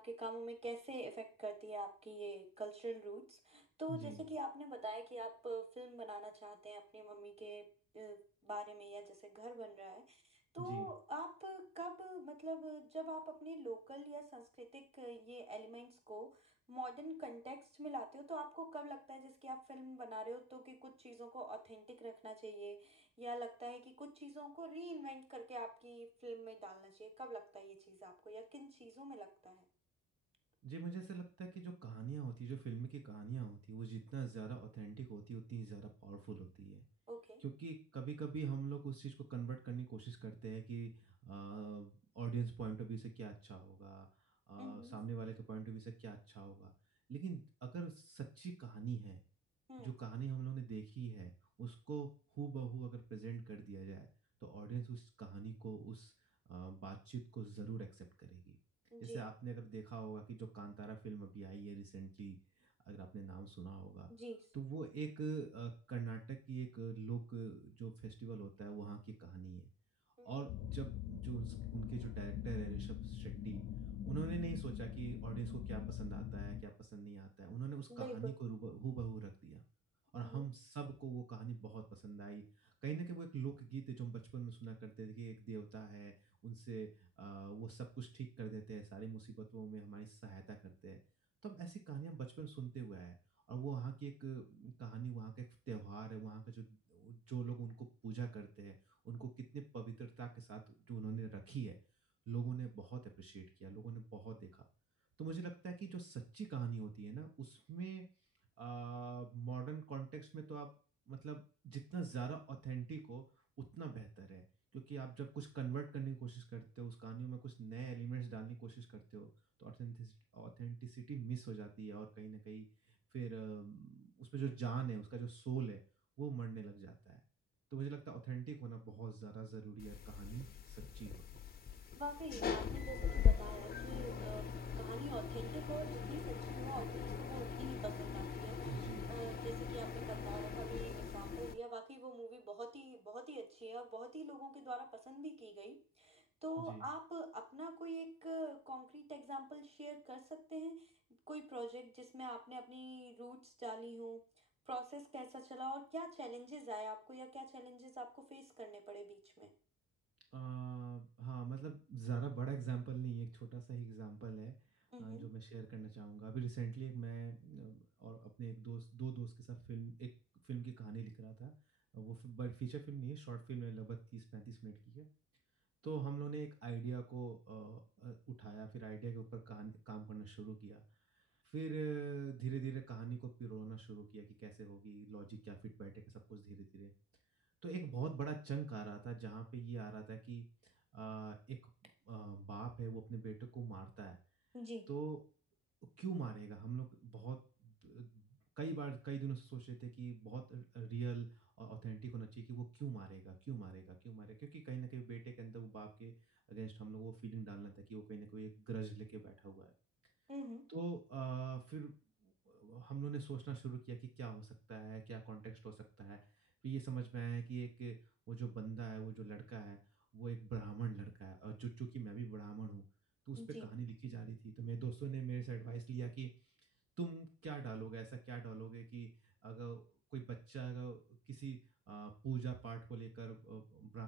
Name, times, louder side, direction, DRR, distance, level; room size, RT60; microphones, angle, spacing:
voice 1, 0.0-7.6 7.9-29.6 37.1-37.4 44.6-45.0 49.7-49.9 58.9-59.2 64.1-64.4 70.2-70.5 77.9-78.3 80.1-80.5 131.9-134.5 134.8-150.9 151.3-154.2 154.7-159.5 164.9-165.3 194.5-194.9 210.3-210.7 223.4-223.7, right 1 dB, 20° right, 7 dB, 1.5 m, -47 dB
voice 2, 3.9-4.2 10.6-10.9 30.6-36.8 37.4-44.1 44.5-46.7 47.1-49.2 49.8-51.3 51.6-54.1 54.4-56.1 56.5-58.6 59.0-64.1 64.5-69.7 70.2-73.6 74.0-79.6 80.1-86.1 86.4-91.0 91.4-93.1 93.5-98.8 99.0-101.8 102.3-104.6 105.2-108.0 108.6-110.7 111.1-113.2 113.7-114.4 114.7-119.3 119.6-125.8 126.2-127.2 127.7-131.2 138.6-139.4 146.7-146.9 160.3-164.5 165.0-170.1 170.4-171.5 171.9-175.1 175.8-180.8 181.4-186.9 187.6-191.7 192.1-194.2 194.9-195.2 196.0-206.1 206.5-209.7 210.7-211.9 212.2-218.0 218.3-219.8 220.1-222.8 223.3-226.5 227.0-229.8 230.1-231.0 231.3-231.6 231.9-234.0, right 6 dB, 50° right, 3 dB, 1.1 m, -45 dB
sound 1, 70.5-76.6, left 11 dB, 75° left, 0.6 m, -43 dB
sound 2, 129.8-141.5, left 7 dB, 30° left, 0.7 m, -40 dB
7.5 x 4.1 x 4.4 m, 0.39 s
cardioid pair, 90°, 30 cm